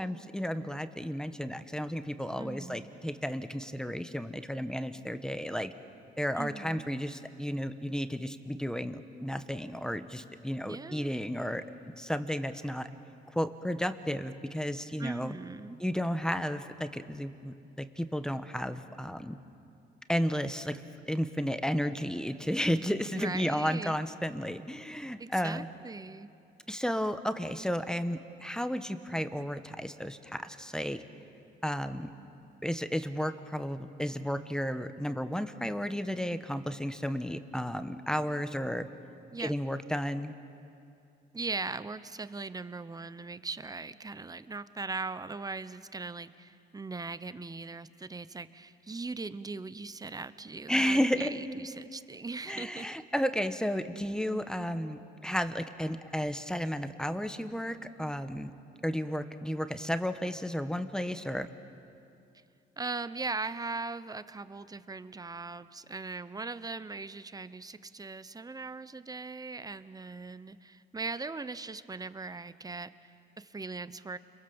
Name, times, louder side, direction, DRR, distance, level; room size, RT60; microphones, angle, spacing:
voice 1, 0.0-5.7 6.2-11.6 12.0-12.9 13.3-15.4 15.8-19.4 20.1-20.8 21.1-25.7 26.7-31.0 31.6-32.1 32.6-38.9 39.4-40.3 50.7-51.3 52.5-58.5 58.8-61.5, equal, 5° left, 10 dB, 1.2 m, -33 dB
voice 2, 2.4-2.9 6.3-6.9 10.6-11.2 15.0-15.8 23.1-24.0 25.2-26.3 39.3-39.5 41.3-53.0 62.8-74.2, right 3 dB, 20° right, 14 dB, 0.9 m, -39 dB
30.0 x 23.0 x 7.1 m, 2.6 s
cardioid pair, 90°, 20 cm